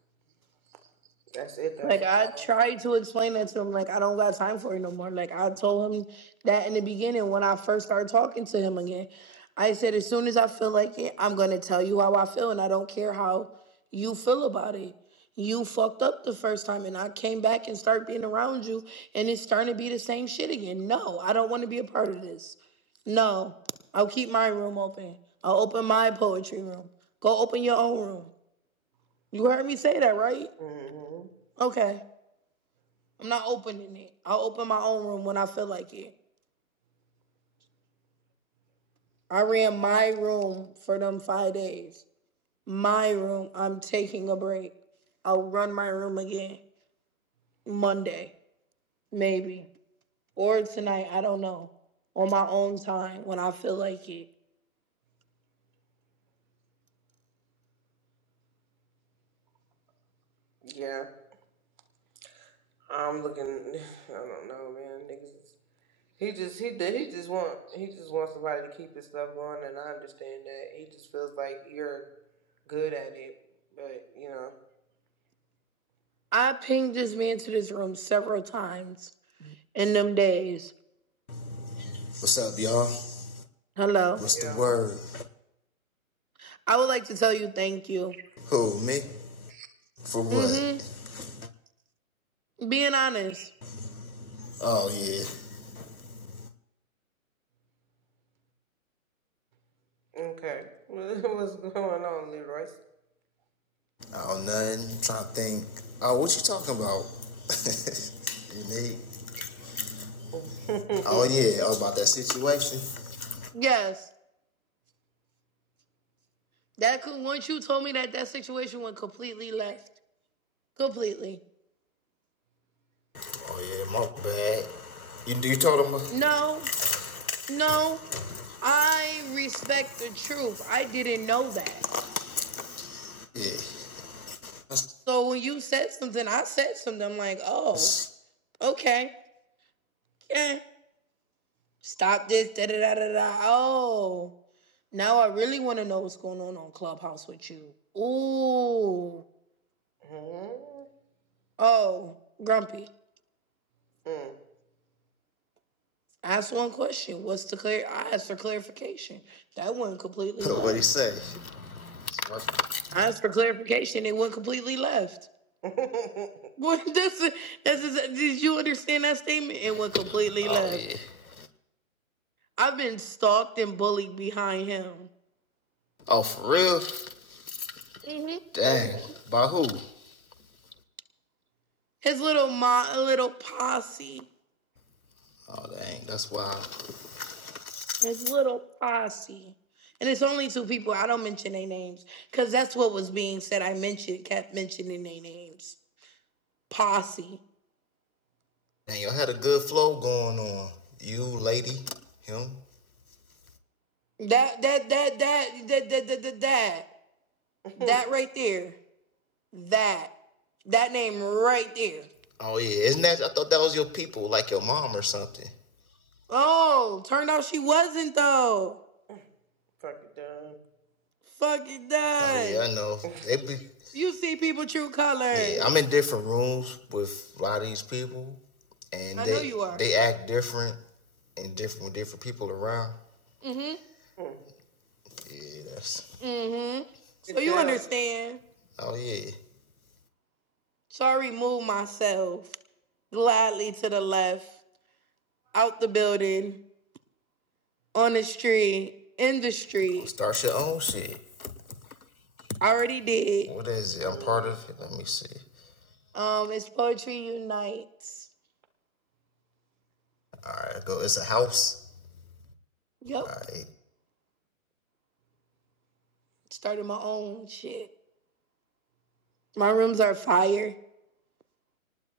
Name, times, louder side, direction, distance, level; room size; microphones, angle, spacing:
voice 1, 1.3-1.9 2.2-2.4 30.6-31.3 60.6-61.1 62.2-62.5 62.8-65.4 66.2-72.1 72.7-73.3 73.7-74.5 84.3-84.7 89.5-89.7 93.4-93.5 100.1-102.7 109.4-109.5 110.3-111.3 150.0-150.9 154.0-154.3 165.6-166.5 178.6-179.0 207.6-208.0 219.1-219.2 219.8-220.6 223.0-223.3 234.2-234.4 237.3-237.8 254.0-254.5 254.8-254.9, right 8 dB, 35° right, 1.4 m, -35 dB
voice 2, 1.8-13.5 13.9-14.9 15.4-22.5 23.1-23.5 23.9-25.2 25.4-26.9 27.2-28.3 29.3-30.5 31.6-32.0 33.2-36.1 39.3-41.9 42.7-44.7 45.2-46.6 47.7-48.3 49.1-49.7 50.4-51.7 52.2-54.2 76.3-79.1 79.4-80.7 83.8-84.2 86.4-88.2 90.3-90.8 92.6-93.5 113.5-114.1 116.8-119.8 120.8-121.4 126.1-126.7 127.5-128.0 128.6-131.8 135.1-137.9 138.6-139.1 140.3-140.6 141.8-144.3 144.9-149.2 151.6-152.9 156.2-160.8 162.9-165.2 166.6-170.8 172.6-175.1 178.0-178.4 182.0-184.3 188.0-189.5 190.0-195.7 196.7-197.4 204.2-206.8 207.8-208.7 209.5-210.1 210.7-212.1 216.3-218.8 221.4-222.6 223.9-225.7 229.2-229.8 233.4-233.8 236.2-236.8 237.3-238.4 240.9-242.4 243.1-244.5 245.5-246.6 247.9-248.9 249.2-250.1 252.6-253.5 256.1-258.1 263.0-263.3 266.6-267.9 269.6-270.7, right 5 dB, 90° right, 0.9 m, -27 dB
voice 3, 81.3-83.4 84.2-85.3 88.4-89.5 90.0-91.5 93.6-96.5 104.0-110.7 111.0-113.5 123.1-129.0 129.4-129.7 130.2-130.9 131.1-134.9 137.7-138.1 160.4-163.1 169.6-171.5 176.1-178.2 178.5-179.0 179.3-180.2 185.4-188.3 198.9-202.0 202.2-202.6 212.4-215.5 222.2-224.0 225.3-228.4 228.9-230.7 231.4-232.9 235.1-236.2 238.8-239.4 250.0-251.5 253.5-255.7 260.4-261.7 263.2-263.6, left 4 dB, 85° left, 1.3 m, -29 dB
27.0 x 19.0 x 2.3 m
figure-of-eight pair, 140°, 42 cm